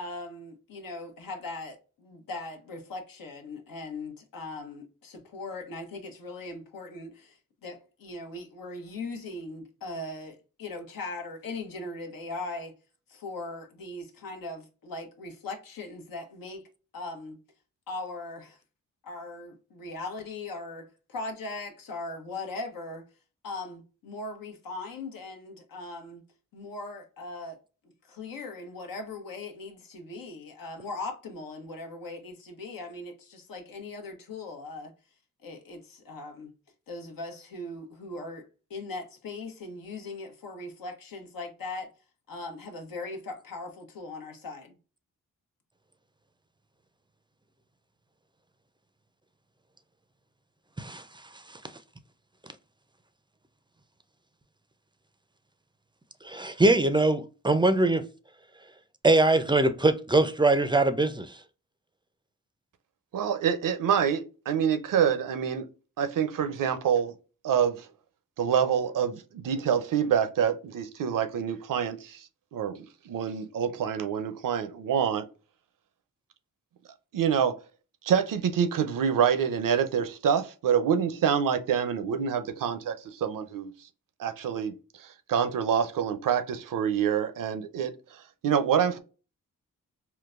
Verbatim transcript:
um, you know, have that that reflection and um, support. And I think it's really important that, you know, we, we're using, uh, you know, chat or any generative A I for these kind of like reflections that make um, our our reality, our projects, our whatever, um, more refined and um, more uh, clear in whatever way it needs to be, uh, more optimal in whatever way it needs to be. I mean, it's just like any other tool. Uh, it, it's um, those of us who, who are in that space and using it for reflections like that um, have a very powerful tool on our side. Yeah, you know, I'm wondering if A I is going to put ghostwriters out of business. Well, it, it might. I mean, it could. I mean, I think, for example, of the level of detailed feedback that these two likely new clients, or one old client and one new client, want, you know, ChatGPT could rewrite it and edit their stuff, but it wouldn't sound like them, and it wouldn't have the context of someone who's actually gone through law school and practiced for a year. And it, you know, what I've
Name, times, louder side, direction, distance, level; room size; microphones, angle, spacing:
voice 1, 0.0-12.7 13.1-16.6 16.9-17.4 17.9-18.6 19.0-23.0 23.4-26.2 26.5-27.6 28.0-34.9 35.4-36.5 36.9-41.9 42.3-44.8, left 2 dB, 75° left, 0.9 m, -39 dB
voice 2, 56.2-58.1 59.0-61.4, right 2 dB, 15° right, 0.4 m, -22 dB
voice 3, 63.1-65.7 66.0-67.1 67.4-67.9 68.4-75.3 77.1-77.5 78.0-83.7 84.2-89.0, right 8 dB, 70° right, 0.6 m, -26 dB
3.8 x 2.2 x 2.4 m
supercardioid pair, 45°, 34 cm